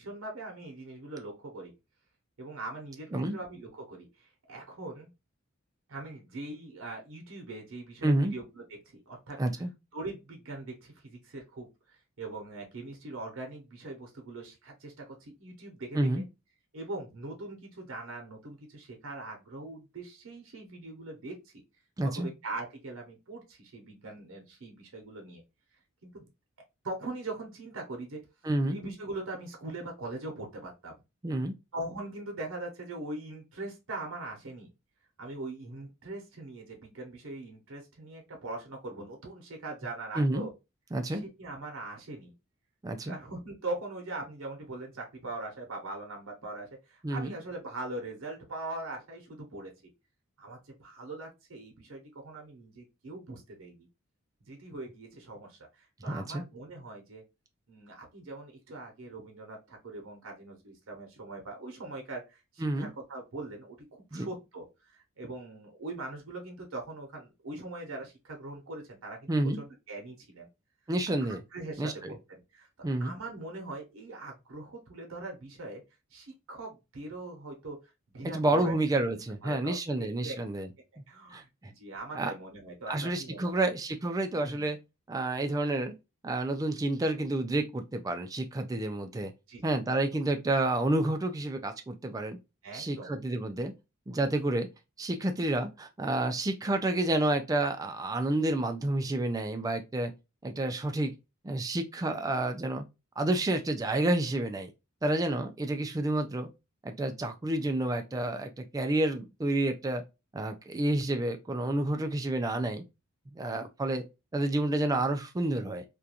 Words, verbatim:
ভীষণভাবে আমি এই জিনিসগুলো লক্ষ্য করি এবং আমার নিজের হুম। ক্ষেত্রেও আমি লক্ষ্য করি। এখন আমি যেই আ YouTube এ যেই হু, বিষয়ে হু। ভিডিওগুলো দেখছি, অর্থাৎ আচ্ছা। তড়িৎ বিজ্ঞান দেখছি ফিজিক্সের খুব এবং অ্যা কেমিস্ট্রির অর্গানিক বিষয়বস্তুগুলো শেখার চেষ্টা করছি YouTube দেখে, হু, হু। দেখে এবং নতুন কিছু জানার, নতুন কিছু শেখার আগ্রহ উদ্দেশ্যেই সেই ভিডিওগুলো দেখছি। বা আচ্ছা। কোনো একটা আর্টিকেল আমি পড়ছি সেই বিজ্ঞানের সেই বিষয়গুলো নিয়ে। কিন্তু অ্যা তখনই যখন চিন্তা করি যে হু, হু। এই বিষয়গুলো তো আমি স্কুলে বা কলেজেও পড়তে পারতাম। হুম। তখন কিন্তু দেখা যাচ্ছে যে ওই ইন্টারেস্টটা আমার আসেনি। আমি ওই ইন্টারেস্ট নিয়ে যে বিজ্ঞান বিষয়ে ইন্টারেস্ট নিয়ে একটা পড়াশোনা করব, নতুন শেখার জানার হু, হু। আগ্রহ, আচ্ছা। সেটি আমার আসেনি। আচ্ছা। কারণ তখন ওই যে আপনি যেমনটি বললেন চাকরি পাওয়ার আশায় বা ভালো নাম্বার পাওয়ার আশায়, হু, আমি হু। আসলে ভালো রেজাল্ট পাওয়ার আশায় শুধু পড়েছি। আমার যে ভালো লাগছে এই বিষয়টি কখনো আমি নিজেকেও বুঝতে দেইনি। যেটি হয়ে গিয়েছে সমস্যা। তো আচ্ছা। আমার মনে হয় যে উম আপনি যেমন একটু আগে রবীন্দ্রনাথ ঠাকুর এবং কাজী নজরুল ইসলামের সময় বা ওই সময়কার হু, হু। শিক্ষার কথা বললেন, ওটি খুব জি। সত্য। এবং ওই মানুষগুলো কিন্তু তখন ওখান ওই সময়ে যারা শিক্ষা গ্রহণ করেছেন তারা কিন্তু হু, হু। প্রচন্ড জ্ঞানী ছিলেন। আর নিঃসন্দেহে, আগ্রহের সাথে নিশ্চয়ই। পড়তেন। তো হু, হু। আমার মনে হয় এই আগ্রহ তুলে ধরার বিষয়ে শিক্ষকদেরও হয়তো একটা বিরাট বড় বড় একটা ভূমিকা রয়েছে। ভূমিকা হ্যাঁ, পালন করা উচিত। নিঃসন্দেহে, নিঃসন্দেহে। এক্সাক্টলি। জি, আমার আ তাই মনে হয়। তো আপনার আসলে কি মনে শিক্ষকরা হয়? শিক্ষকরাই তো হুম, আসলে হুম। আ এই ধরনের আ নতুন চিন্তার কিন্তু উদ্রেক করতে পারেন শিক্ষার্থীদের মধ্যে। জি, জি। হ্যাঁ? তারাই কিন্তু একটা অনুঘটক হিসেবে কাজ করতে পারেন একদম। শিক্ষার্থীদের মধ্যে। যাতে করে শিক্ষার্থীরা আ শিক্ষাটাকে যেন একটা আ আনন্দের মাধ্যম হিসেবে নেয় বা একটা, একটা সঠিক অ্যা শিক্ষা আ যেন আদর্শের একটা জায়গা হিসেবে নেয়। তারা যেন এটাকে শুধুমাত্র একটা চাকুরির জন্য বা একটা, একটা ক্যারিয়ার তৈরির একটা আ ইয়ে হিসেবে কোনো অনুঘটক হিসেবে না নেয়। আ ফলে তাদের জীবনটা যেন আরো সুন্দর হয়।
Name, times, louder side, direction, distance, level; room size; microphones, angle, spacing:
voice 1, 0.0-1.7 2.4-5.1 5.9-9.4 9.9-16.2 16.7-21.5 22.0-25.4 26.0-26.3 26.8-28.2 28.7-30.9 31.7-34.7 35.2-40.5 41.1-42.3 43.0-49.7 50.4-53.9 54.5-57.2 57.7-69.3 69.6-70.5 71.3-72.7 73.0-75.8 76.1-77.8 78.1-78.7 79.1-80.4 81.1-83.7 84.4-84.7 89.5-89.6 92.6-93.1, right 2 dB, 85° right, 0.7 m, -41 dB
voice 2, 8.0-8.3 9.4-9.7 15.9-16.2 22.0-22.3 28.4-28.8 31.2-31.5 40.2-40.4 40.9-41.2 42.8-43.2 47.0-47.3 56.1-56.5 62.6-62.9 64.1-64.3 69.3-69.6 70.9-71.4 71.8-72.1 72.8-73.1 78.3-80.7 81.3-81.7 82.1-82.3 82.9-84.8 85.1-85.9 86.2-89.3 89.6-92.4 92.7-93.7 94.1-94.7 95.0-100.1 100.4-101.1 101.4-102.9 103.2-104.7 105.0-106.5 106.8-110.0 110.3-112.8 113.3-114.0 114.3-115.8, right 2 dB, 15° right, 0.3 m, -29 dB
2.4 x 2.2 x 2.7 m
head